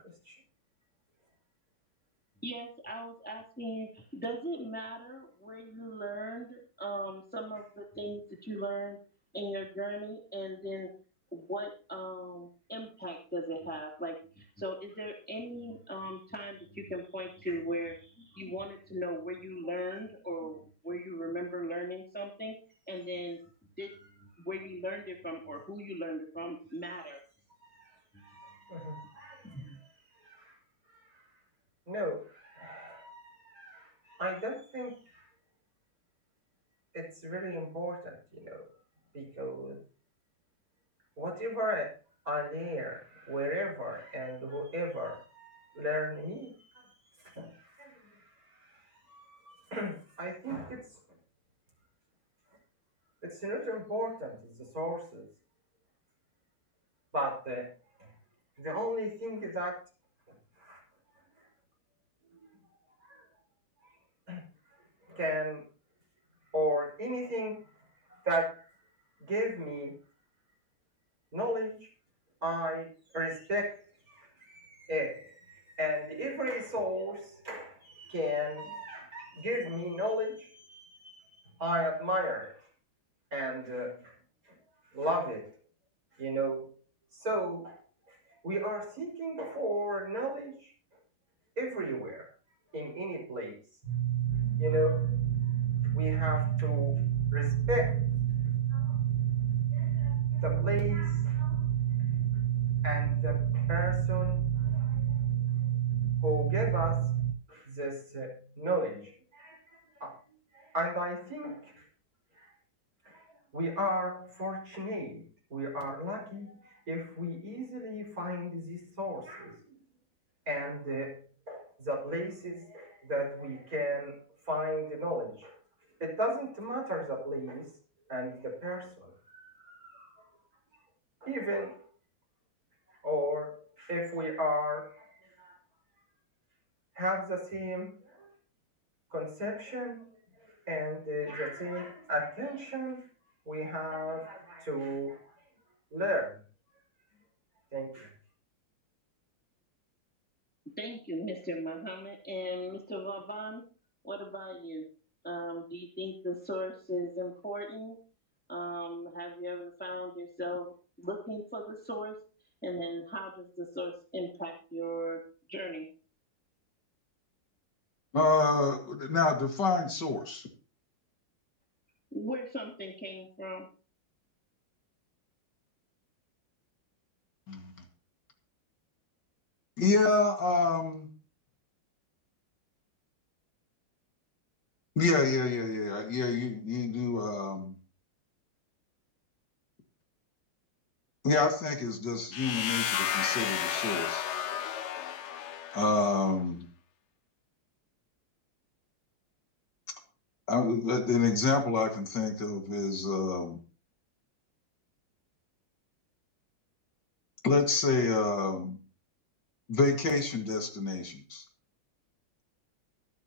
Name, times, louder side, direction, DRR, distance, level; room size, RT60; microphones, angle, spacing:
voice 1, 2.4-9.0 9.3-10.9 11.3-22.5 22.9-23.4 23.8-23.9 24.2-27.2 28.1-28.2 28.7-28.9 29.4-29.8 150.8-153.6 154.0-154.8 155.2-158.0 158.5-160.7 161.0-162.1 162.6-165.2 165.5-165.8 172.1-173.7, equal, 5° left, 1 dB, 3.0 m, -38 dB
voice 2, 28.2-29.7 30.2-30.5 30.9-31.0 31.9-35.2 36.9-38.6 39.1-39.8 41.2-42.0 42.3-46.5 47.4-48.1 48.7-48.8 49.1-50.8 53.2-55.3 57.1-57.7 58.0-58.1 58.6-59.7 60.6-60.8 62.4-62.5 63.1-63.2 64.3-64.4 65.1-65.6 66.5-67.6 68.1-68.7 69.2-69.9 71.3-71.8 72.4-72.9 73.1-81.3 81.6-82.6 83.3-84.1 84.5-84.6 84.9-85.5 86.2-86.7 87.2-87.8 88.1-88.2 88.4-90.7 91.6-92.3 92.7-93.6 94.6-95.1 95.9-98.1 98.7-99.0 99.7-101.7 102.8-105.0 106.2-107.1 107.5-110.1 110.5-111.8 112.4-112.5 113.0-115.2 115.5-119.7 120.5-125.5 126.0-127.7 128.1-130.2 131.2-131.9 133.0-135.5 137.0-138.3 139.1-140.1 140.7-143.1 143.5-145.2 145.9-146.4 147.7-148.1, equal, 45° right, 0 dB, 6.0 m, -35 dB
sound 1, 93.8-107.3, right 11 dB, 90° right, 8.4 m, -29 dB
voice 3, 168.1-170.5 177.5-177.7 179.8-181.1 185.0-187.7 191.2-194.2 195.7-196.7 200.5-203.6 207.4-208.8 209.7-211.4, left 3 dB, 60° left, 4 dB, 2.6 m, -28 dB
sound 2, 192.3-196.2, left 9 dB, 85° left, 0.6 m, -32 dB
24.0 x 8.7 x 2.9 m, 0.35 s
omnidirectional pair, 2.1 m